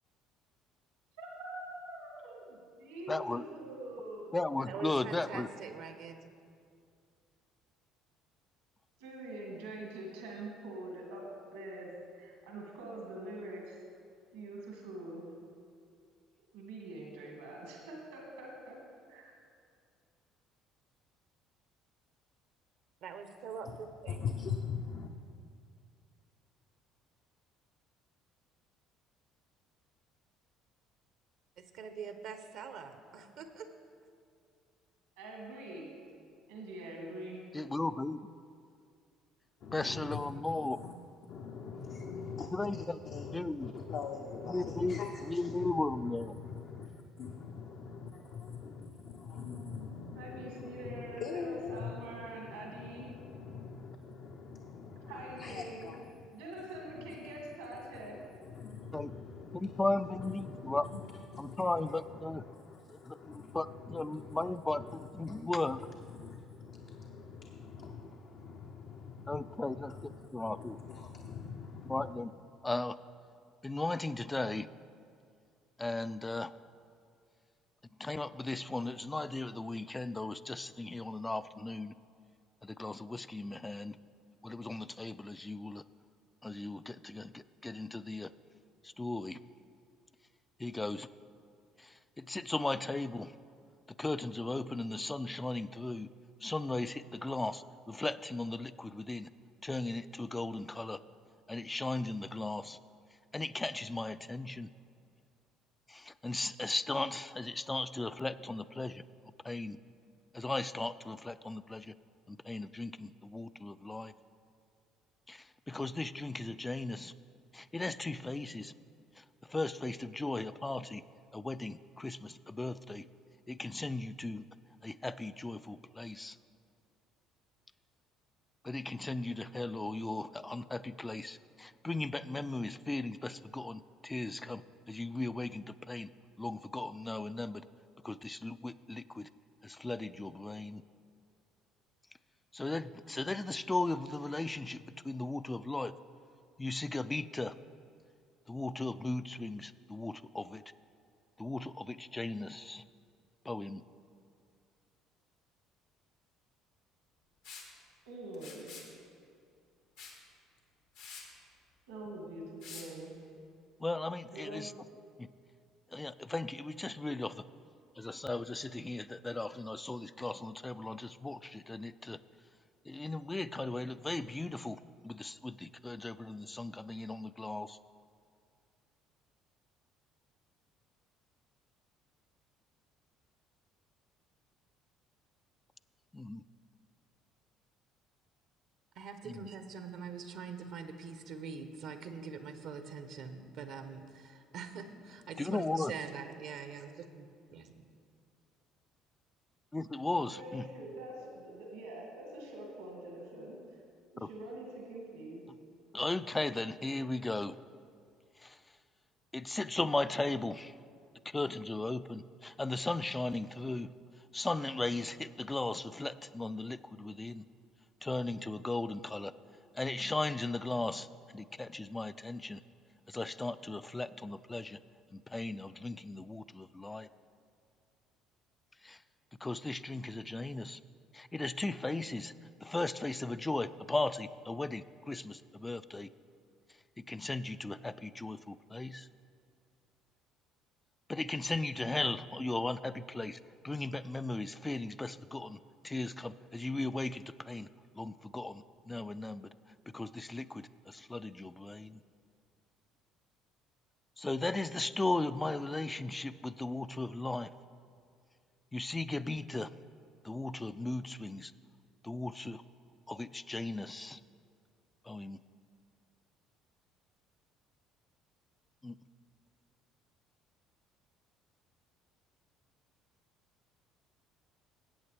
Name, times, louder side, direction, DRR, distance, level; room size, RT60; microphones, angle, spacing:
voice 1, 1.2-4.4 5.2-5.4 9.0-13.8 14.3-15.2 16.5-18.8 19.1-19.3 35.2-35.9 36.5-37.4 50.1-53.1 55.1-56.0 56.3-58.2 158.1-158.8 161.9-163.1 164.3-164.7 200.3-203.8 204.1-205.4, right 1 dB, 85° right, -1 dB, 2.2 m, -45 dB
voice 2, 3.1-3.4 4.3-5.5 37.5-38.2 39.7-40.8 42.5-43.7 44.5-46.3 58.9-59.1 59.5-60.9 61.4-62.4 62.9-65.8 69.3-69.9 70.3-70.8 71.9-72.3 72.6-73.0 73.6-74.7 75.8-76.5 78.0-81.9 82.6-84.0 84.4-85.8 86.4-88.3 88.8-89.4 90.6-91.1 91.8-93.3 94.0-96.1 96.4-99.3 99.6-101.0 101.5-102.8 103.3-104.7 105.9-109.0 109.4-109.8 110.3-111.9 112.3-114.1 115.3-117.1 117.5-118.7 119.2-121.0 121.3-123.1 123.5-124.4 124.8-126.4 128.6-136.1 136.4-137.6 138.0-139.3 139.6-140.8 142.5-145.9 146.6-147.5 148.5-150.6 151.4-152.8 153.4-153.8 163.8-164.7 165.2-165.3 165.9-167.4 168.0-172.2 172.9-177.8 186.1-186.4 189.3-189.4 195.4-195.9 199.7-200.6 204.2-204.3 205.9-207.6 208.4-208.6 209.3-210.7 211.3-213.9 214.3-217.5 218.0-219.3 219.7-221.1 221.3-222.6 223.1-224.8 225.1-227.1 228.8-229.0 229.4-230.8 231.1-232.3 232.6-236.1 237.1-239.1 241.1-243.4 243.6-245.6 245.8-247.7 247.9-249.5 249.9-252.0 254.2-257.5 258.7-259.7 260.2-261.5 262.0-262.6 263.1-264.2 265.0-265.4 268.8-268.9, left 2 dB, 15° left, 15 dB, 0.3 m, -37 dB
voice 3, 4.7-6.3 23.0-24.2 31.6-33.7 188.9-197.8, right 6 dB, 65° right, 8 dB, 0.8 m, -44 dB
voice 4, 24.1-25.1 39.6-40.9 41.3-57.3 57.9-65.4 65.8-72.1, left 5 dB, 60° left, 1 dB, 0.7 m, -43 dB
Liquid, 157.4-157.7 158.3-158.9 160.0-160.2 160.6-160.7 161.0-161.3 162.6-162.9, left 5 dB, 80° left, 1.6 m, -47 dB
13.5 x 8.3 x 3.4 m, 2.3 s
hypercardioid pair, 65°, 0 cm